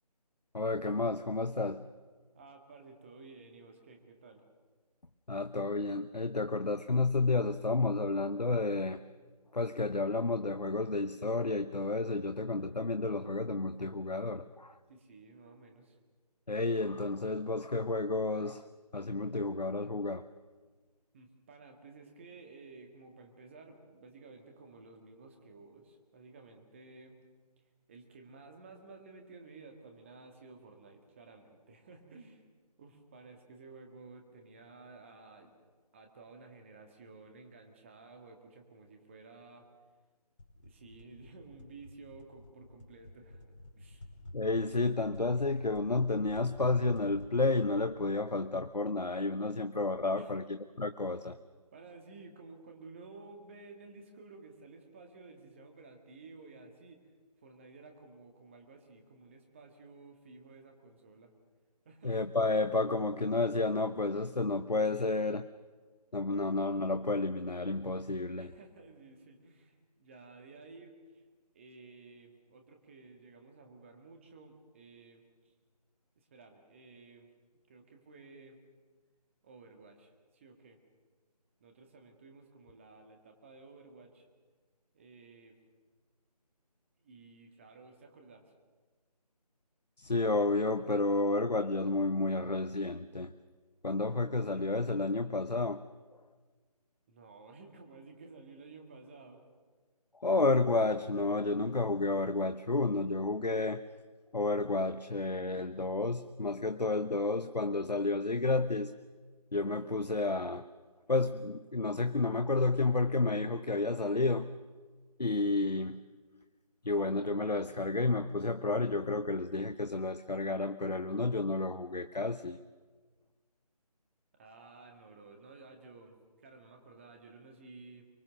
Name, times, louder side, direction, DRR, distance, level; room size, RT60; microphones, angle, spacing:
voice 1, 0.5-1.8 5.3-9.0 9.5-14.7 16.5-18.6 18.9-20.3 44.3-51.4 62.0-65.5 66.1-68.5 90.0-93.3 93.8-95.8 100.2-103.8 104.3-108.9 109.5-110.7 111.1-114.5 115.2-116.0 116.8-122.6, left 3 dB, 85° left, 11 dB, 0.9 m, -31 dB
voice 2, 2.3-4.4 14.9-16.0 21.1-27.2 27.9-32.4 32.8-35.5 35.9-39.7 40.5-44.1 50.1-50.4 51.7-57.0 57.4-61.3 61.9-62.1 62.4-62.5 66.1-66.2 68.4-71.2 71.5-75.5 76.2-77.3 77.7-78.6 79.4-80.8 81.6-84.2 84.9-85.6 87.0-88.5 97.1-99.4 124.3-128.0, right 3 dB, 20° right, 3 dB, 1.9 m, -54 dB
sound 1, 40.4-49.0, left 1 dB, 50° left, 5.0 m, -50 dB
24.0 x 22.0 x 6.4 m, 1.4 s
figure-of-eight pair, 160°, 20 cm